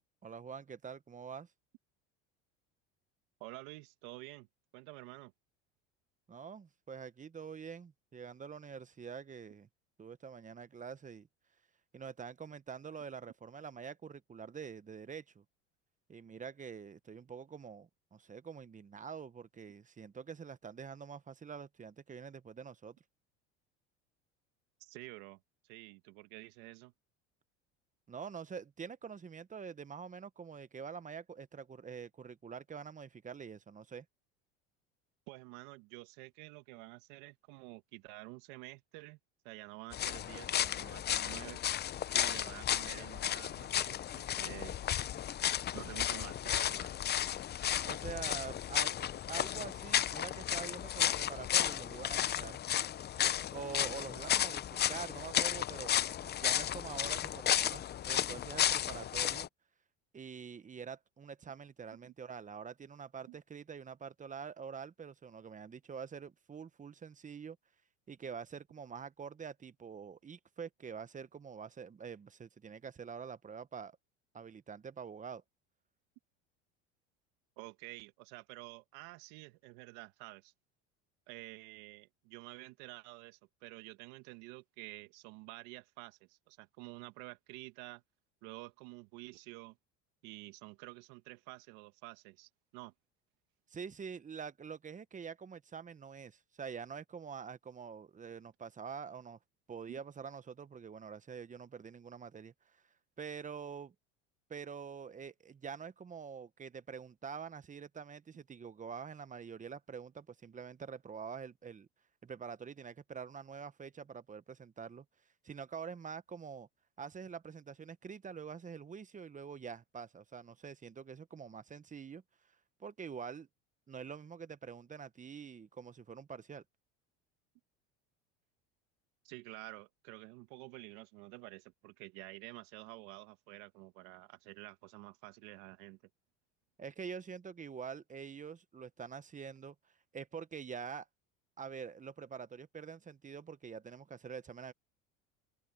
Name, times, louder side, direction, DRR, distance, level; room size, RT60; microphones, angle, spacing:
voice 1, 0.2-1.5 6.3-9.7 10.0-11.3 11.9-15.4 16.1-23.0 28.1-34.0 47.8-52.6 53.5-59.5 60.1-67.6 68.1-74.0 74.3-75.4 93.7-99.4 99.7-102.8 103.2-103.9 104.5-111.9 112.2-115.0 115.4-116.7 117.0-122.2 122.8-123.5 123.9-126.6 136.8-139.7 140.1-141.1 141.6-144.7, right 6 dB, 25° right, 1.1 m, -46 dB
voice 2, 3.4-4.5 4.7-5.3 24.8-26.9 35.3-39.2 39.4-41.6 42.1-44.8 45.7-46.9 63.3-63.4 77.6-80.5 81.3-88.0 88.4-89.8 90.2-92.9 99.9-100.0 129.2-136.0, right 23 dB, 70° right, 1.9 m, -50 dB
sound 1, 39.9-59.5, left 10 dB, 30° left, 0.6 m, -33 dB
open air
supercardioid pair, 95°, 33 cm